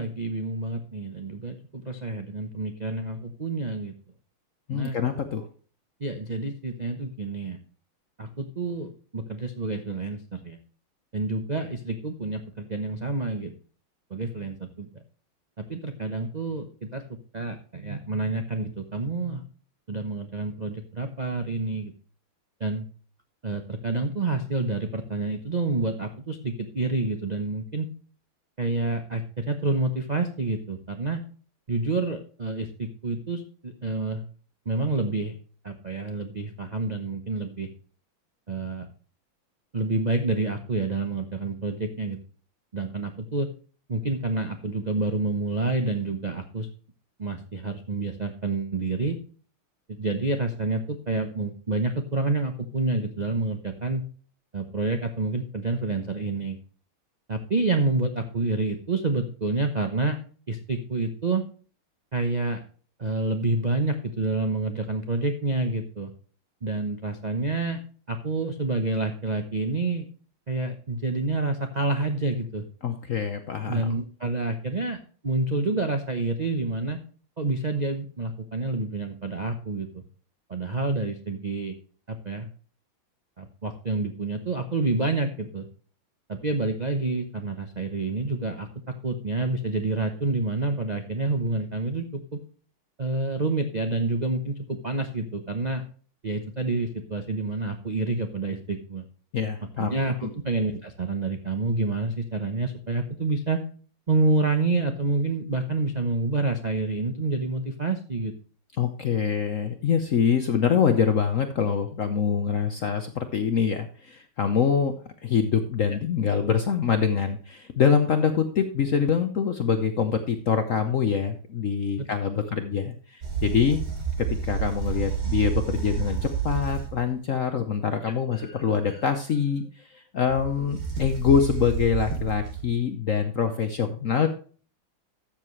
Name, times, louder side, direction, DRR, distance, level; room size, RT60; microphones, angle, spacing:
voice 1, 0.0-3.9 4.7-5.0 6.0-7.6 8.2-10.6 11.1-13.5 14.1-14.9 15.6-19.4 19.9-21.9 22.6-22.8 23.4-27.9 28.6-31.2 31.7-34.2 34.7-35.4 35.6-37.7 38.5-38.9 39.7-42.2 42.7-43.5 43.9-46.7 47.2-49.2 49.9-54.0 54.5-56.6 57.3-60.2 60.5-61.4 62.1-62.6 63.0-66.1 66.6-67.8 68.1-70.1 70.5-72.6 73.7-77.0 77.4-80.0 80.5-81.8 82.1-82.5 83.4-85.7 86.3-88.7 89.0-92.4 93.0-95.8 96.2-99.0 99.8-103.6 104.1-108.3 122.0-122.1 128.1-128.2, right 2 dB, 70° right, 4 dB, 0.4 m, -28 dB
voice 2, 4.7-5.5 72.8-73.9 99.3-99.9 100.2-100.3 108.8-114.9 115.2-123.8 124.2-134.3, left 7 dB, 60° left, 7 dB, 0.8 m, -25 dB
sound 1, 123.2-127.1 130.3-132.7, right 7 dB, 50° right, 3.2 m, -30 dB
13.0 x 7.4 x 3.1 m, 0.40 s
omnidirectional pair, 2.3 m